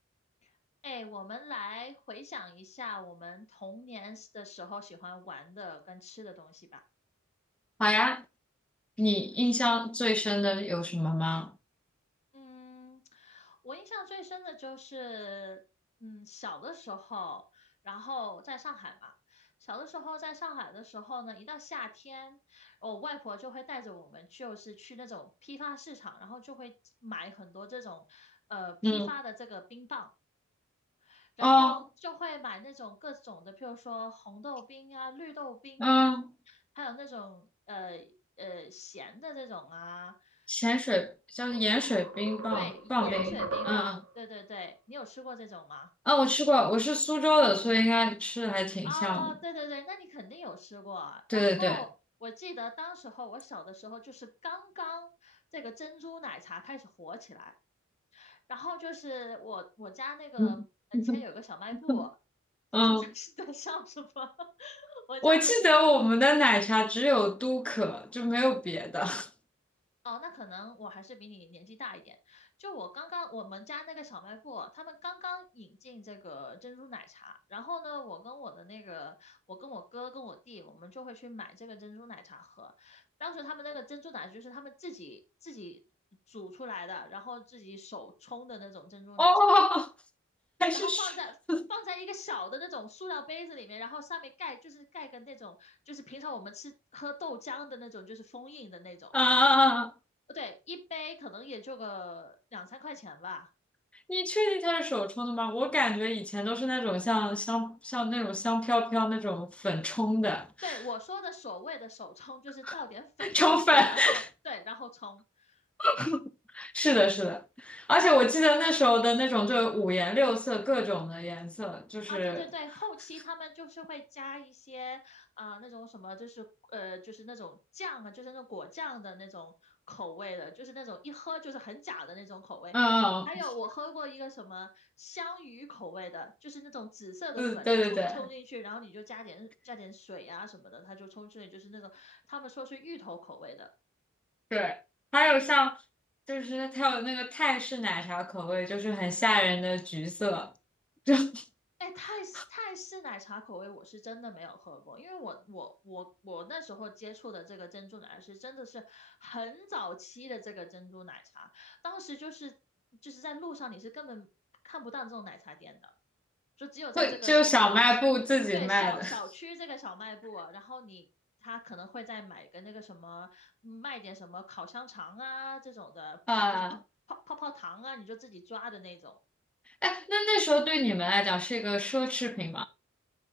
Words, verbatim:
哎，我们来回想一下我们童年的时候喜欢玩的跟吃的东西吧。好呀，你印象最深的有什么吗？嗯，我印象最深的就是，嗯，小的时候，然后在上海嘛，小的时候在上海的时候呢，一到夏天，我外婆就会带着我们，就是去那种批发市场，然后就会买很多这种，呃，批嗯，发的这个冰棒。然后哦，就会买那种各种的，譬如说红豆冰啊、绿豆冰啊，嗯，还有那种呃呃咸的这种啊，咸水叫盐水冰棒对，棒冰，盐水冰棒，嗯嗯，对对对，你有吃过这种吗？啊，我吃过，我是苏州的，所以应该吃的还挺像啊，的。对对对，那你肯定有吃过啊。然对对对，后我记得当时候我小的时候，就是刚刚这个珍珠奶茶开始火起来，然后就是我我家那个嗯，门前有个小卖部，是在嗯，是在笑什么？我我记家门得我们的奶茶只有都可，就没有别的。哦，那可能我还是比你年纪大一点。就我刚刚我们家那个小卖部，他们刚刚引进这个珍珠奶茶，然后呢，我跟我的那个，我跟我哥跟我弟，我们就会去买这个珍珠奶茶喝。当时他们那个珍珠奶茶就是他们自己自己煮出来的，然后自己手冲的那种珍珠奶茶。哦，还然后放是水，在放在一个小的那种塑料杯子里面，然后上面盖就是盖个那种就是平常我们吃喝豆浆的那种就是封印的那种，啊啊啊！对，一杯可能也就个两三块钱吧。你确定它是手冲的吗？我感觉以前都是那种像香像那种香飘飘那种粉冲的对，我说的所谓的手冲就是倒点粉冲粉。进去，然后对，然后冲。是的，是的，而且我记得那时候的那种就五颜六色各种的颜色，就啊，对对是对，后期他们就是会加一些啊、呃那种什么，就是呃就是那种酱啊，就是那种果酱的那种口味的，就是那种一喝就是很假的那种口味。还嗯有我喝过一个什么香芋口味的，就是那种紫色的嗯，对粉冲冲对对，进去，然后你就加点加点水啊什么的，它就冲出来，就是那种他们说是芋头口味的。对，还有像就是它有那个泰式奶茶口味，就是很吓人的橘色，就哎，泰式泰式奶茶口味我是真的没有喝过，因为我我我我那时候接触的这个珍珠奶茶是真的是很早期的这个珍珠奶茶，当时就是就是在路上你是根本看不到这种奶茶店的，就只有在这会就个小卖部自己对卖的。小小区这个小卖部，然后你他可能会再买个那个什么卖点什么烤香肠啊这种的，就是啊，泡泡泡泡糖啊，你就自己抓的那种。哎，那那时候对你们来讲是一个奢侈品吗？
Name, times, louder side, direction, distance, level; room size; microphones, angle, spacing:
voice 1, 0.8-6.8 12.3-15.6 16.0-26.7 27.0-30.1 31.0-36.2 36.7-40.5 42.5-45.9 48.8-51.9 52.2-57.5 58.1-60.6 60.9-62.1 62.8-66.0 70.0-85.8 86.3-89.3 90.7-91.3 91.7-99.1 100.3-103.5 110.6-115.6 122.1-126.5 126.7-143.7 151.8-162.5 163.0-164.3 164.6-165.9 166.6-168.0 168.5-171.0 171.4-176.6 177.1-179.2, left 3 dB, 30° left, 1.1 m, -42 dB
voice 2, 7.8-8.2 9.0-11.5 28.8-29.1 31.4-31.8 35.8-36.2 40.5-43.4 43.7-44.0 46.1-49.3 51.3-51.8 60.4-60.6 60.9-61.2 61.7-62.1 62.7-63.1 65.2-69.3 89.2-89.9 90.6-91.1 91.5-91.6 99.1-99.9 104.1-110.5 112.7-112.8 113.2-114.2 115.8-122.4 132.7-133.3 137.4-138.2 144.5-144.8 145.1-145.8 146.3-150.5 151.1-151.4 167.0-169.1 176.3-176.8 179.8-182.7, left 1 dB, 5° left, 0.4 m, -27 dB
sound 1, 41.0-41.1 41.5-44.1, right 3 dB, 90° right, 2.1 m, -37 dB
8.3 x 6.4 x 3.6 m
head